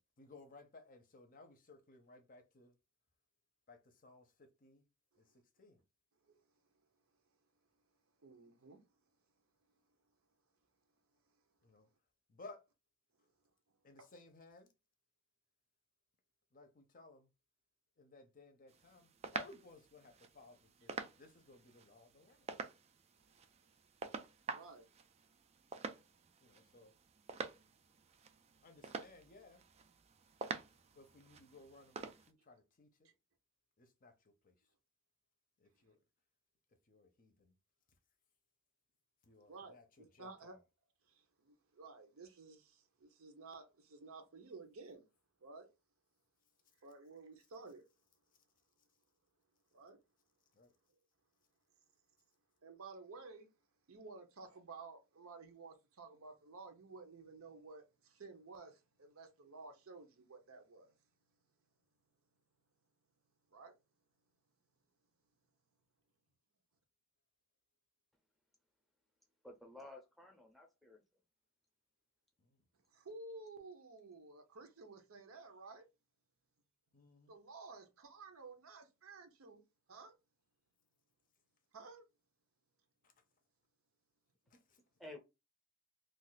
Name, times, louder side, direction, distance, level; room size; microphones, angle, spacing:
voice 1, 0.2-2.7 3.7-4.8 5.2-5.8 11.6-11.9 12.3-12.6 13.8-14.7 16.5-17.3 18.0-22.5 26.4-26.9 28.6-29.7 30.9-33.1 33.8-34.6 35.6-36.0 36.9-37.5 39.2-40.6 50.5-50.7 72.4-72.6 76.9-77.3 83.0-83.1 84.5-84.8, left 3 dB, 40° left, 0.6 m, -60 dB
voice 2, 8.2-8.8 14.0-14.1 24.5-24.9 32.4-32.5 39.4-40.6 41.1-45.0 45.4-45.7 46.8-47.9 49.7-50.0 52.6-53.5 53.9-60.9 63.5-63.7 72.9-75.8 77.3-79.6 79.9-80.1 81.7-82.0, right 3 dB, 70° right, 0.7 m, -54 dB
sound 1, 18.7-32.3, right 5 dB, 30° right, 0.3 m, -48 dB
voice 3, 69.4-71.0 85.0-85.2, left 2 dB, ahead, 0.7 m, -53 dB
2.4 x 2.3 x 3.9 m
head